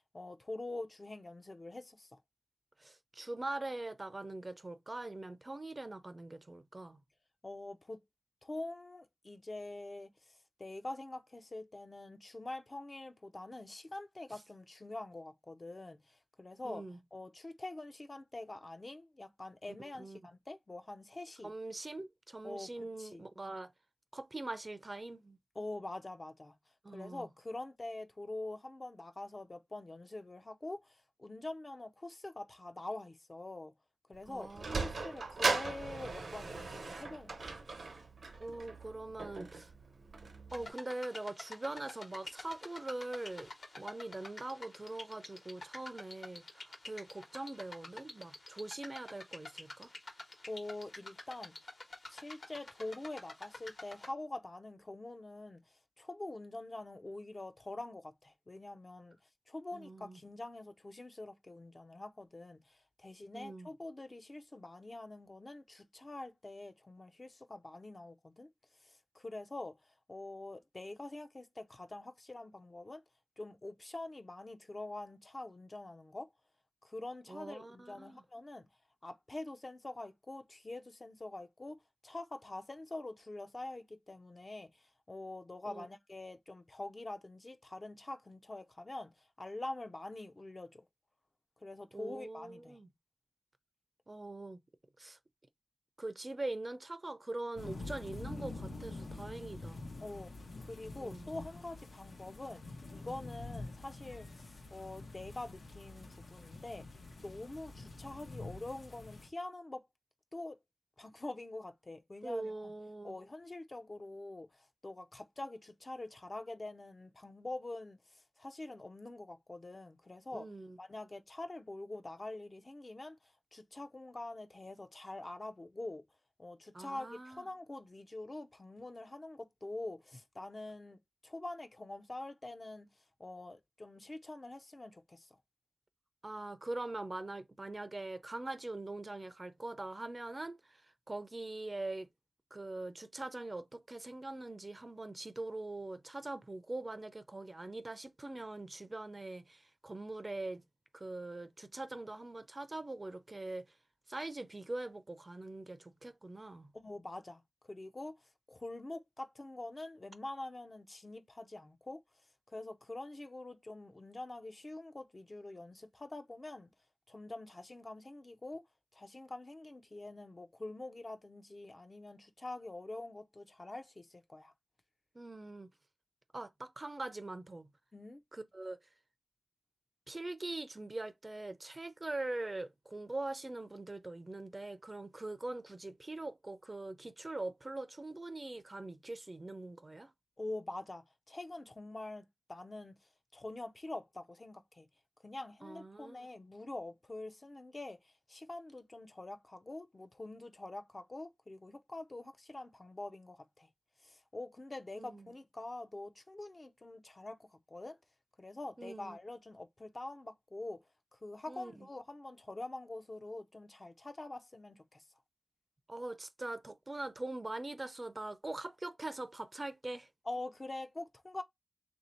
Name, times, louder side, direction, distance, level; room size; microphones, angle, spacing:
voice 1, 0.1-2.2 7.4-8.0 8.4-10.1 10.6-16.8 17.1-21.5 22.4-23.2 25.6-26.6 26.9-33.7 34.1-34.5 34.8-37.6 50.5-51.5 52.1-55.6 56.0-59.2 59.5-68.5 68.8-69.8 70.1-73.0 73.4-76.3 76.8-78.7 79.0-84.7 85.1-89.1 89.4-90.8 91.6-92.8 100.0-100.3 100.6-102.6 102.9-106.9 107.2-109.8 110.3-110.6 111.0-112.5 113.0-118.0 118.4-120.5 120.8-123.2 123.5-126.0 126.4-131.0 131.2-132.9 133.2-135.3 156.7-157.4 157.7-158.2 158.5-162.0 162.5-166.7 167.1-168.6 168.9-174.5 177.9-178.2 190.4-193.0 193.3-194.9 195.2-198.0 198.3-203.7 204.0-208.0 208.4-210.8 211.1-215.0 220.3-221.4, left 2 dB, 35° left, 0.5 m, -45 dB
voice 2, 2.8-7.0 14.3-14.4 16.6-17.0 19.8-20.2 21.4-23.7 24.1-25.4 26.8-27.3 34.3-35.0 38.4-39.7 40.5-49.9 59.7-60.2 63.3-63.7 77.3-78.2 85.7-85.9 91.9-92.9 94.1-94.6 95.0-95.2 96.0-99.8 101.0-101.3 112.2-113.1 120.3-120.8 126.7-127.5 136.2-140.8 141.1-142.1 142.5-150.6 150.9-153.7 154.1-156.7 175.1-175.7 176.3-177.7 178.3-178.8 180.1-190.1 195.6-196.3 204.9-205.3 208.8-209.2 211.5-211.9 215.9-220.1, right 2 dB, 35° right, 0.4 m, -43 dB
Sliding door, 34.1-40.7, right 4 dB, 90° right, 0.8 m, -38 dB
sound 1, 40.5-54.1, left 2 dB, 60° left, 1.1 m, -49 dB
sound 2, 97.6-109.3, left 2 dB, 85° left, 0.8 m, -47 dB
3.3 x 2.7 x 4.2 m
wide cardioid pair, 90°, 0 cm